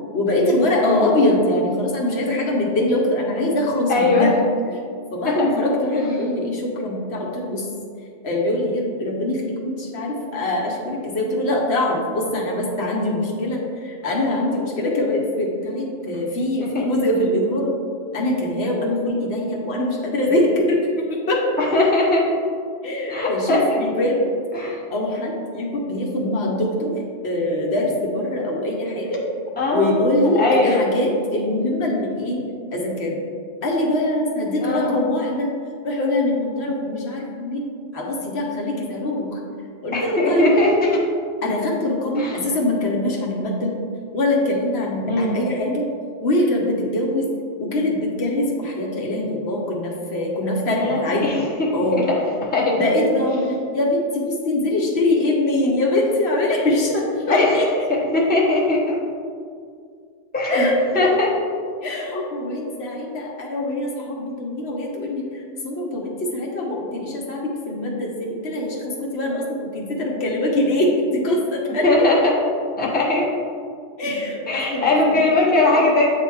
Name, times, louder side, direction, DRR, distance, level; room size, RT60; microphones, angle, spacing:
voice 1, 0.1-4.4 5.1-7.7 8.2-17.8 18.1-21.4 22.8-24.3 24.6-26.9 27.2-29.2 29.7-32.4 32.7-33.2 33.6-35.5 35.8-39.4 39.8-40.5 41.4-43.7 44.1-45.8 46.2-47.3 47.6-51.4 51.7-52.1 52.8-57.9 60.5-60.8 61.8-72.1 74.0-75.7, left 1 dB, 65° left, -2 dB, 1.1 m, -23 dB
voice 2, 3.9-4.3 5.2-5.5 16.6-16.9 21.6-22.3 23.1-23.8 24.5-24.8 29.6-30.8 34.6-35.0 39.9-41.0 42.2-42.4 45.1-45.4 50.7-52.2 52.5-52.8 57.3-57.5 57.9-59.0 60.3-60.6 60.9-61.3 71.8-72.3 72.8-73.3 74.5-76.1, left 2 dB, 10° left, -5 dB, 0.8 m, -20 dB
8.3 x 3.3 x 3.4 m, 2.2 s
omnidirectional pair, 1.2 m